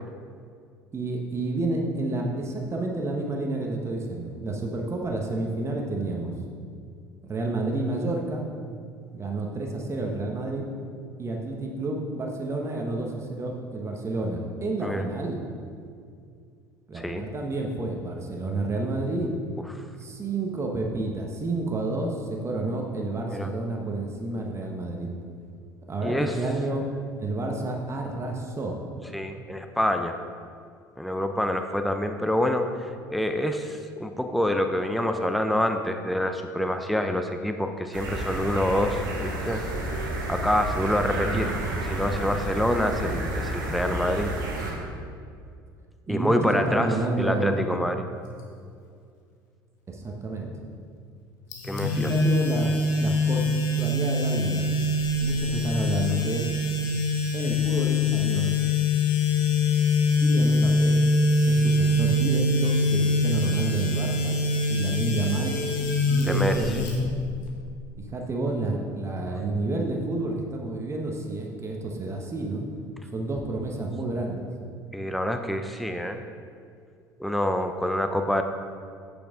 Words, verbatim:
Y, y viene en la, exactamente en la misma línea que te estoy diciendo. La Supercopa, las semifinales teníamos Real Madrid-Mallorca, ganó tres a cero el Real Madrid, y Athletic Club Barcelona ganó dos a cero el Barcelona. En la final, sí, también fue Barcelona-Real Madrid. cinco pepitas, cinco a dos se coronó el Barcelona Pero. por encima del Real Madrid. A ver, este es... año el Barça arrasó. Sí, en España. En Europa no lo fue tan bien, pero bueno, eh, es un poco de lo que veníamos hablando antes, de las supremacías de los equipos, que siempre son uno o dos, ¿viste? Acá se vuelve a repetir, si no es el Barcelona, es el, es el Real Madrid. Y muy para atrás, el Atlético de Madrid. Exactamente. ¿Qué me decías? Las, las particularidades de la vida. Muchos están hablando que en el fútbol español, Kylian Mbappé es sucesor directo de Cristiano Ronaldo del Barça y Lamine Yamal de Messi. Fíjate vos la, la, el nivel de fútbol que estamos viviendo, si es que esto se da así, ¿no? Son dos promesas muy grandes. Y la verdad es que sí, ¿eh? Uno con una copa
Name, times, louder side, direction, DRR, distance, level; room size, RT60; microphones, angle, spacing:
voice 1, 0.9-6.3 7.2-8.4 9.1-10.7 11.2-15.4 16.9-19.3 20.0-25.1 25.9-26.8 27.2-28.8 40.7-41.5 46.1-47.7 49.9-50.6 51.8-54.7 55.2-56.5 57.3-58.6 60.2-61.0 61.5-64.4 64.7-65.6 66.1-67.1 68.1-72.6 73.1-74.4, right 2 dB, 25° right, 1 dB, 1.3 m, -30 dB
voice 2, 26.0-26.4 29.1-30.2 31.0-39.6 40.3-41.5 41.8-44.3 46.1-48.0 51.6-52.1 66.3-66.6 74.9-76.2 77.2-78.4, left 1 dB, ahead, 6 dB, 0.6 m, -26 dB
sound 1, 37.9-44.7, right 1 dB, 75° right, 1.6 m, -31 dB
sound 2, 51.5-67.5, left 2 dB, 65° left, 1.3 m, -24 dB
8.4 x 8.4 x 3.8 m, 2.3 s
figure-of-eight pair, 65°, 11 cm